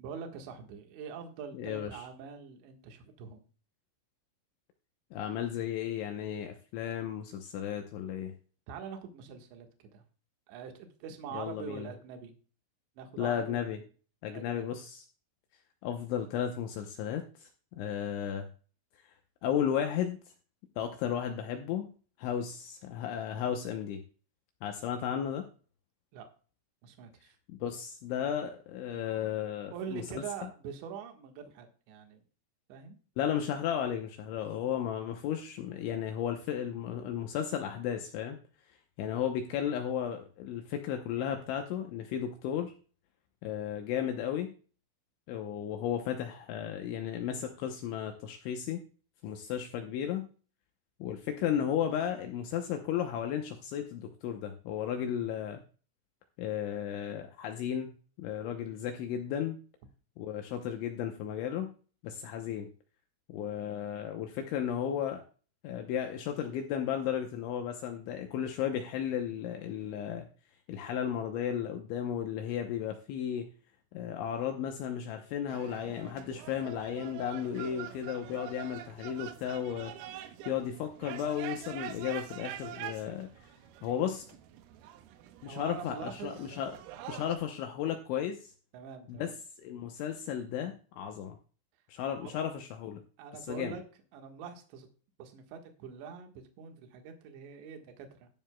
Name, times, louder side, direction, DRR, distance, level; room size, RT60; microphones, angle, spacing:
voice 1, 0.0-3.4 8.7-10.0 10.5-12.4 13.0-13.7 14.3-14.7 26.1-26.3 26.8-27.4 29.7-32.2 32.7-33.0 85.5-86.5 88.7-89.3 92.2-92.3 93.2-93.8 94.1-94.9 95.2-98.3, right 7 dB, 65° right, 5 dB, 3.4 m, -44 dB
voice 2, 1.5-2.1 5.1-8.3 11.3-11.9 13.2-13.8 14.2-15.0 15.8-17.5 17.8-18.5 19.0-19.1 19.4-20.2 20.8-21.9 22.2-24.0 24.6-25.5 27.5-30.2 33.2-38.4 39.0-42.7 43.4-44.5 45.3-48.8 49.2-50.3 51.0-55.6 56.4-57.9 58.2-59.6 60.2-61.7 62.0-62.7 63.3-65.2 65.6-70.3 70.7-73.5 73.9-79.9 80.4-83.5 83.8-84.2 85.4-86.7 87.1-88.5 89.1-89.3 89.6-91.4 91.9-93.0 93.5-93.8, left 9 dB, 75° left, 4 dB, 3.0 m, -34 dB
sound 1, 75.5-87.4, right 11 dB, 85° right, 3.5 m, -45 dB
12.5 x 10.5 x 2.3 m, 0.39 s
omnidirectional pair, 6.0 m